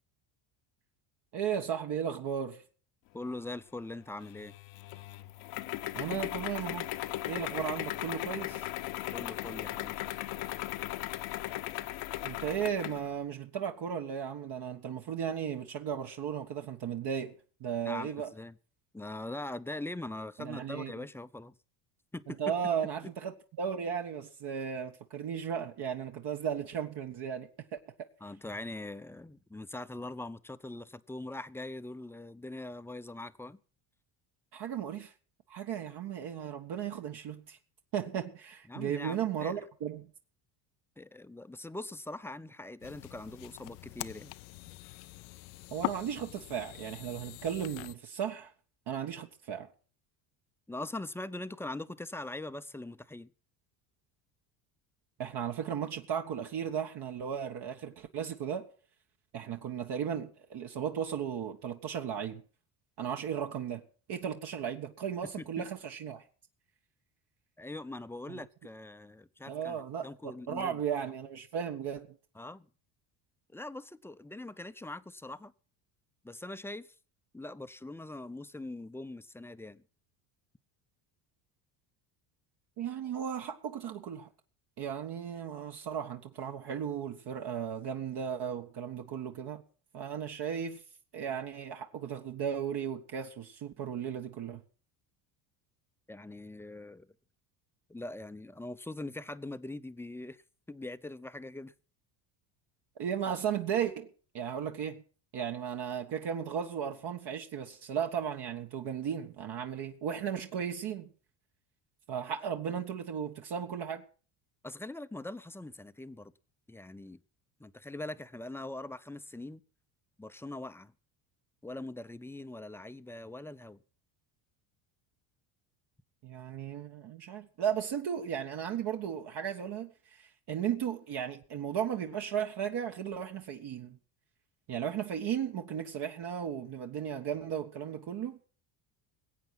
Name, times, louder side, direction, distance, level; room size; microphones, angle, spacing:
voice 1, 1.3-2.6 5.9-6.9 7.3-8.7 12.2-18.3 20.4-20.9 22.3-27.5 28.0-28.1 34.5-35.1 35.5-37.6 37.9-40.1 45.7-48.5 48.9-49.7 55.2-58.7 59.3-62.4 63.0-66.2 68.3-68.4 69.5-72.2 82.8-84.3 84.8-89.6 89.9-90.8 91.1-94.6 103.0-105.0 105.3-111.1 112.1-114.0 126.2-134.0 134.7-138.4, right 8 dB, 50° right, 1.5 m, -35 dB
voice 2, 3.1-4.5 9.1-10.0 17.8-18.5 18.9-21.5 22.1-22.5 28.2-33.6 38.7-39.6 41.0-44.3 50.7-53.3 65.4-65.5 67.6-70.8 72.3-72.7 73.5-75.5 76.2-76.9 77.3-79.8 96.1-97.1 97.9-100.4 100.7-101.7 114.6-116.3 116.7-117.2 117.6-119.6 120.2-120.9 121.6-123.8, left 2 dB, 5° left, 0.6 m, -42 dB
sound 1, 4.3-13.1, left 15 dB, 65° left, 1.1 m, -37 dB
sound 2, 42.8-47.9, left 21 dB, 85° left, 0.7 m, -43 dB
20.5 x 8.4 x 5.9 m
supercardioid pair, 95°, 50 cm